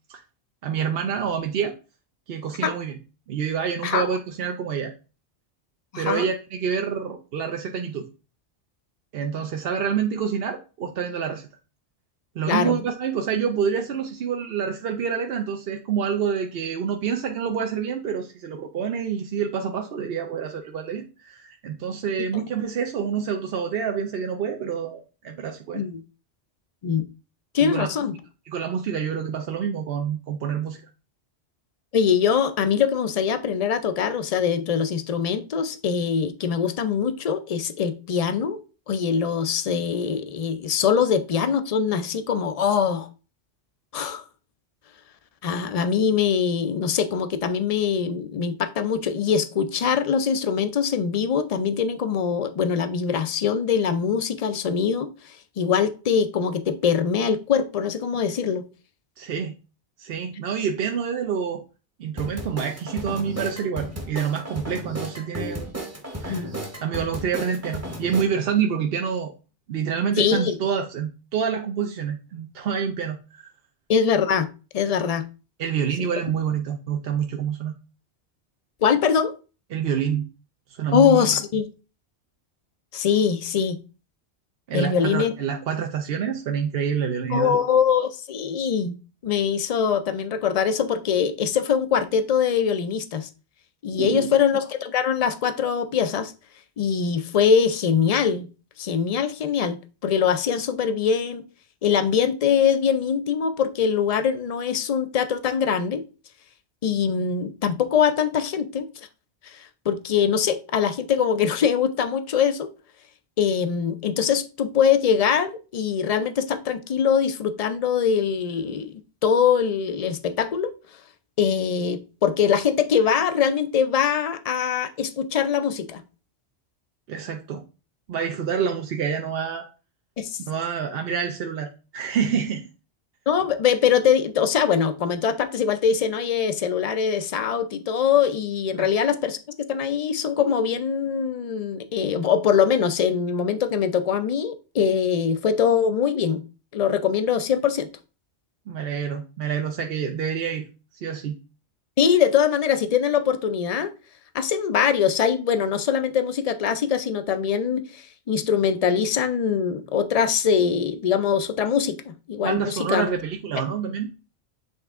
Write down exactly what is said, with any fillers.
a mi hermana o a mi tía que cocina muy bien. Y yo digo, ah, yo nunca voy a poder cocinar como ella. Pero Ajá. ella tiene que ver la receta en YouTube. Entonces, ¿sabe realmente cocinar o está viendo la receta? Lo mismo me Claro. pasa a mí, pues, o sea, yo podría hacerlo si sigo la receta al pie de la letra, entonces es como algo de que uno piensa que no lo puede hacer bien, pero si se lo propone y sigue el paso a paso, debería poder hacerlo igual de bien. Entonces, muchas veces eso, uno se autosabotea, piensa que no puede, pero en verdad sí puede. Mm, mm. Y Tienes con la razón. música, y con la música yo creo que pasa lo mismo con, con poner música. Oye, yo, a mí lo que me gustaría aprender a tocar, o sea, dentro de los instrumentos eh, que me gustan mucho es el piano. Oye, los eh, eh, solos de piano son así como, oh, a, a mí me, no sé, como que también me, me impacta mucho. Y escuchar los instrumentos en vivo también tiene como, bueno, la vibración de la música, el sonido, igual te, como que te permea el cuerpo, no sé cómo decirlo. Sí, sí. No, y el piano es de los instrumentos más exquisitos a mi parecer igual, y de los más complejos, entonces tiene... A mí igual me gustaría aprender piano. Y es muy versátil porque el piano literalmente está en Sí, todas, en todas las composiciones. En todas hay un piano. es verdad, es verdad. El violín igual es muy bonito, me gusta mucho cómo suena. ¿Cuál, perdón? El violín suena muy Oh, bonito. sí, sí, sí. En El las violín cuatro, es... en las cuatro estaciones suena increíble el violín. Oh, sí. Me hizo también recordar eso porque este fue un cuarteto de violinistas y ellos fueron los que tocaron las cuatro piezas y fue genial, genial, genial, porque lo hacían súper bien. El ambiente es bien íntimo porque el lugar no es un teatro tan grande y mm, tampoco va tanta gente porque, no sé, a la gente como que no le gusta mucho eso. Em, entonces tú puedes llegar y realmente estar tranquilo disfrutando del todo el, el espectáculo, eh, porque la gente que va realmente va a escuchar la música. Exacto. Va a disfrutar la música, ya no va, no Es, va a mirar el celular. no, pe- pero te, di- o sea, bueno, como en todas partes igual te dicen, oye, celulares out y todo, y en realidad las personas que están ahí son como bien, eh, o por lo menos en el momento que me tocó a mí, eh, fue todo muy bien. Lo recomiendo cien por ciento. Me alegro, me alegro, o sea que debería ir, sí o sí. Sí, de todas maneras, si tienen la oportunidad, hacen varios. Hay, bueno, no solamente música clásica, sino también instrumentalizan otras, eh, digamos, otra música. Igual Bandas música. sonoras de película, ¿o no? También.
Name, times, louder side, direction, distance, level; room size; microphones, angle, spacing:
voice 1, 0.6-1.7 2.3-3.0 3.3-4.9 5.9-8.0 9.1-11.5 12.4-25.8 27.6-27.9 28.5-30.8 59.2-59.5 60.0-61.6 62.0-65.7 66.2-66.5 66.8-69.3 69.7-73.5 75.6-77.7 79.7-80.3 80.7-81.3 84.7-87.6 93.9-94.3 127.1-127.6 128.1-129.7 130.5-132.6 138.8-138.9 148.7-150.6 151.0-151.4 162.4-164.1, right 7 dB, 65° right, 0.8 m, -27 dB
voice 2, 5.9-6.3 12.5-12.8 25.7-26.0 26.8-27.1 27.5-28.1 31.9-38.6 38.9-43.1 43.9-44.2 45.4-55.1 55.6-58.6 66.3-66.5 70.2-70.6 73.9-74.5 74.7-75.3 78.8-79.3 80.9-81.7 82.9-83.8 84.7-85.3 87.3-88.9 89.2-93.3 93.8-96.3 96.8-98.5 98.8-101.4 101.8-106.1 106.8-108.9 109.5-109.6 109.9-112.7 113.4-120.7 121.4-126.0 130.2-130.4 133.3-146.4 146.7-147.9 152.0-153.9 154.3-163.1, left 7 dB, 50° left, 0.5 m, -23 dB
sound 1, 62.2-68.2, equal, 15° right, 0.8 m, -34 dB
7.8 x 3.4 x 3.5 m
omnidirectional pair, 1.2 m